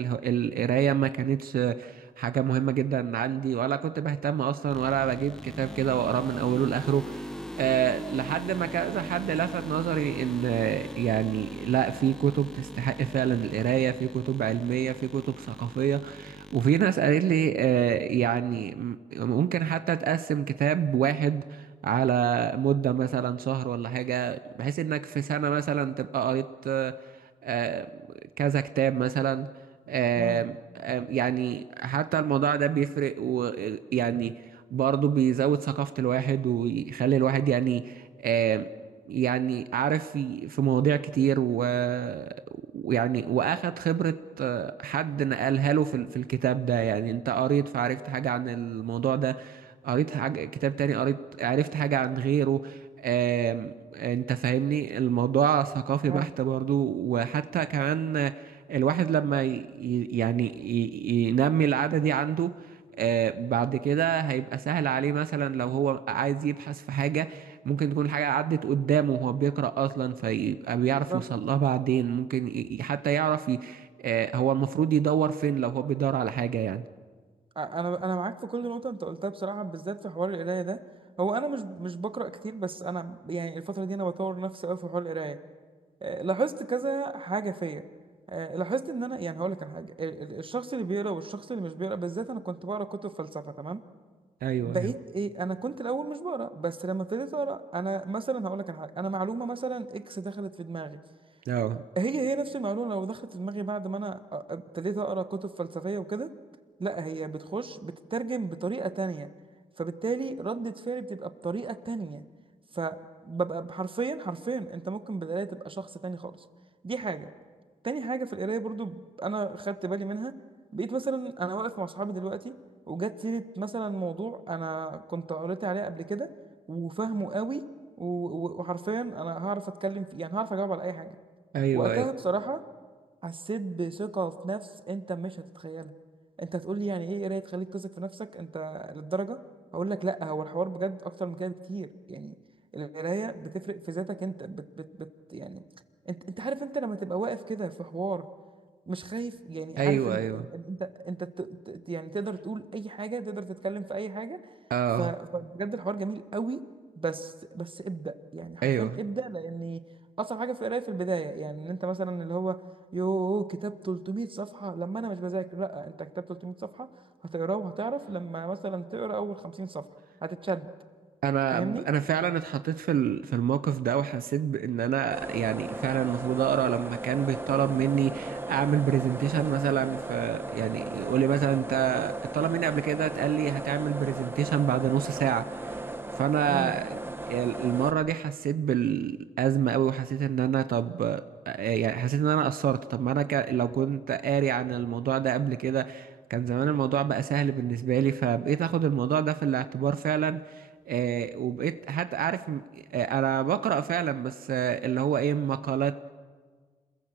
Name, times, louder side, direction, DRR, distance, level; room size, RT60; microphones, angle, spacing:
voice 1, 0.0-7.2 7.6-26.9 27.4-27.9 28.4-29.5 29.9-38.7 39.1-42.3 42.7-62.5 63.0-76.8 94.4-94.9 101.5-101.8 131.5-132.1 149.8-150.4 154.7-155.1 158.6-159.0 171.2-185.8 186.2-187.0 187.3-202.6 202.9-205.9, right 9 dB, 90° right, 12 dB, 0.6 m, -27 dB
sound 1, 4.7-16.9, equal, 5° left, 1.0 m, -41 dB
voice 2, 70.9-71.2 77.5-80.8 81.2-85.4 86.0-87.8 88.3-93.8 94.6-101.0 102.0-106.3 106.8-109.3 109.8-112.2 112.7-116.3 116.8-117.3 117.8-120.3 120.7-122.5 122.9-126.3 126.7-127.7 128.0-131.2 131.7-132.6 133.2-135.9 136.4-139.4 139.7-142.4 142.7-144.8 145.3-145.6 146.0-148.3 148.9-154.5 155.0-156.6 157.0-159.8 160.2-162.6 162.9-166.9 167.3-169.8 170.2-170.7 171.5-171.8 186.5-186.8, right 4 dB, 35° right, 10 dB, 1.4 m, -33 dB
sound 2, 175.1-187.9, right 2 dB, 15° right, 1.5 m, -36 dB
27.0 x 21.5 x 7.5 m, 1.5 s
cardioid pair, 80°, 15 cm